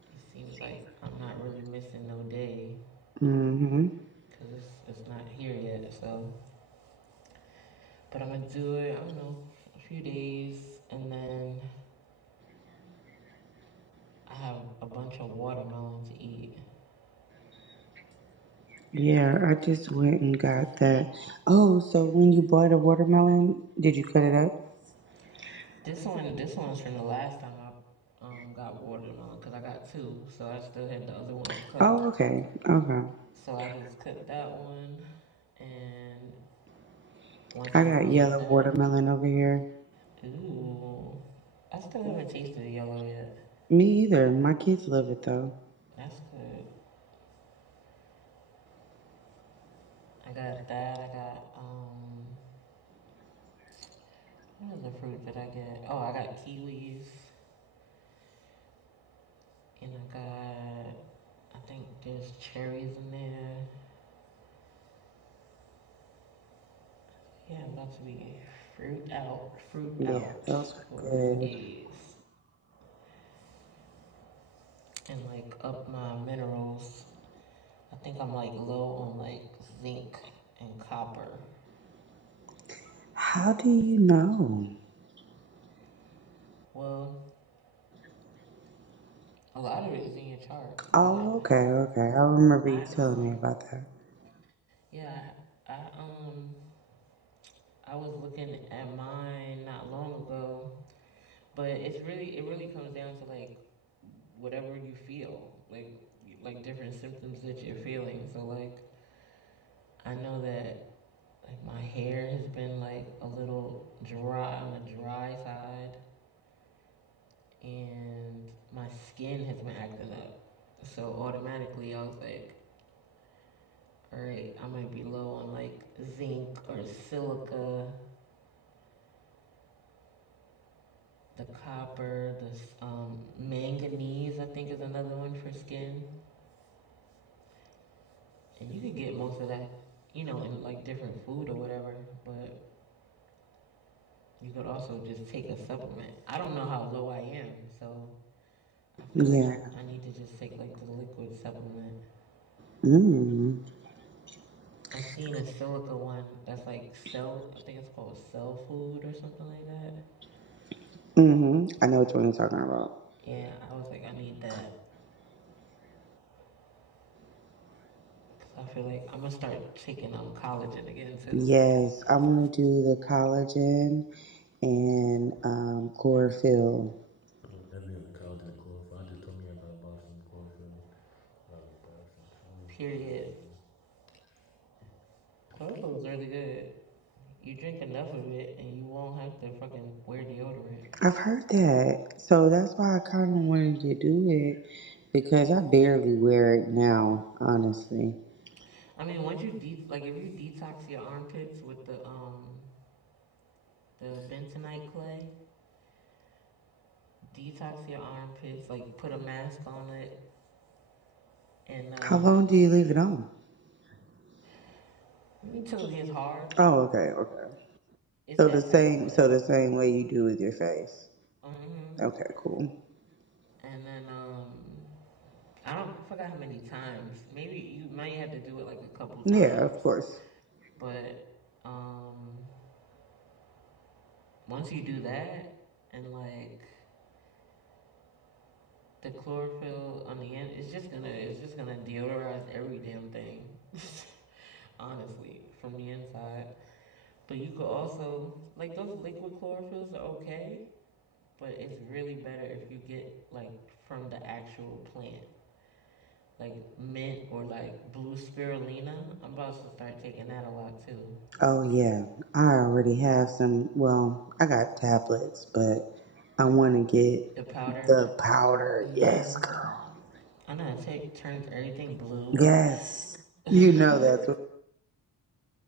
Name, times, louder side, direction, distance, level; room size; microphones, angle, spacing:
voice 1, 0.0-3.3 4.3-19.1 24.9-27.8 28.2-31.9 33.3-38.7 39.9-43.7 45.9-72.2 72.7-83.2 85.2-91.3 92.7-93.4 94.7-95.3 95.6-103.5 104.0-148.1 148.4-148.7 149.0-152.9 153.9-161.2 163.2-171.5 175.0-175.5 179.9-180.0 180.3-191.0 198.6-202.9 203.1-212.5 214.4-216.5 218.3-219.3 221.4-222.0 223.6-229.8 230.7-250.7 251.4-261.4 267.4-267.9 268.8-269.5 270.0-273.1 273.4-274.3, right 6 dB, 85° right, 7.3 m, -41 dB
voice 2, 3.2-3.9 18.7-24.5 25.3-25.7 28.3-28.4 31.5-33.1 33.6-33.7 37.7-39.6 43.7-45.5 70.0-70.2 70.5-70.7 71.0-71.5 82.7-82.8 83.1-84.7 90.9-93.8 149.1-149.6 152.8-153.6 154.3-154.4 154.9-155.2 157.1-157.2 161.2-162.9 171.3-176.9 191.0-198.1 212.0-213.2 216.6-217.5 218.4-221.1 222.0-222.1 222.4-222.7 229.2-230.2 261.4-265.8 266.4-267.2 267.9-269.9 272.3-273.2 273.5-274.3, right 5 dB, 30° right, 1.5 m, -24 dB
voice 3, 177.5-180.8 181.1-182.7 204.1-204.2, left 2 dB, 35° left, 7.2 m, -47 dB
26.5 x 21.5 x 8.1 m
wide cardioid pair, 125°, 37 cm